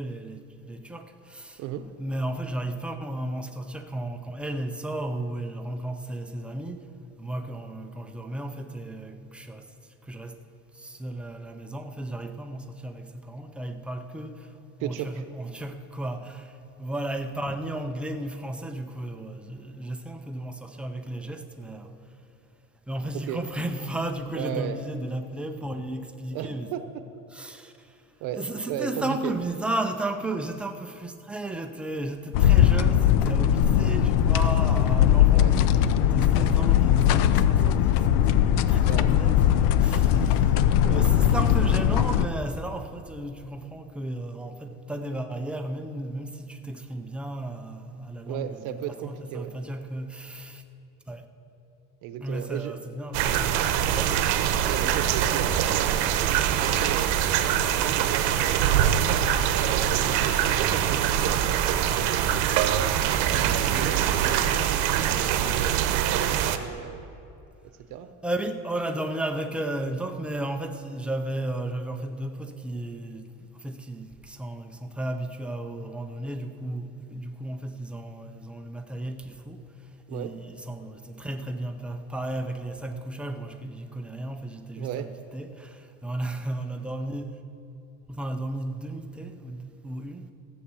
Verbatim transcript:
les, les, les Turcs. Mmh. Mais en fait, j'arrive pas à m'en sortir quand, quand elle, elle sort ou elle rencontre ses, ses amis. Moi, quand, quand je dormais, en fait, et que, je reste, que je reste seul à la maison, en fait, j'arrive pas à m'en sortir avec ses parents car ils parlent que, que en, turc, en turc, quoi. Voilà, ils parlent ni anglais ni français, du coup, j'essaie un peu de m'en sortir avec les gestes, mais, mais en fait, okay. ils comprennent pas, du coup, ouais, j'étais ouais. obligé de l'appeler pour lui expliquer. Mais ouais, c'était ouais, un peu bizarre, j'étais un peu, j'étais un peu frustré, j'étais, j'étais très jeune, c'était au lycée, tu vois, un enfant de seize ans. C'était un peu gênant, mais c'est là en fait tu comprends que en fait tu as des barrières, même, même si tu t'exprimes bien à, à la langue. Ouais, ça peut être compliqué. Ça veut ouais. pas dire que. Ouais. Exactement. Mais c'est, je... c'est bien. Euh, oui, on a dormi avec euh, une tante, mais en fait j'avais, euh, j'avais en fait deux potes qui, en fait, qui, qui, sont, qui sont très habitués aux randonnées, du coup, du coup en fait ils ont, ils ont le matériel qu'il faut. Ouais. Et ils sont, ils sont très très bien pareil avec les sacs de couchage. Moi je n'y connais rien, en fait j'étais juste ouais. invité. On a, on a dormi, enfin, on a dormi deux nuitées ou une.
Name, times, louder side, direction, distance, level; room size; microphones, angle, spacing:
voice 1, 0.0-1.6 2.0-6.9 7.2-9.7 10.0-10.4 10.7-22.1 22.9-26.7 27.3-28.0 28.4-38.3 38.7-40.6 40.9-50.6 51.1-51.3 52.2-54.2 63.6-63.9 68.2-87.3 88.1-90.3, right 1 dB, 5° right, 0.4 m, -34 dB
voice 2, 14.8-15.2 23.3-23.4 24.4-24.8 26.3-26.9 28.2-29.3 35.3-35.5 38.8-39.1 40.5-41.1 48.3-49.5 52.0-52.8 54.6-58.9 59.5-62.3 63.2-67.1 67.9-68.1 80.1-80.3 84.8-85.1, right 10 dB, 55° right, 0.8 m, -35 dB
sound 1, 32.3-42.3, left 10 dB, 60° left, 0.6 m, -20 dB
sound 2, 53.1-66.6, right 10 dB, 80° right, 1.0 m, -24 dB
14.5 x 8.0 x 6.9 m
cardioid pair, 165°, 37 cm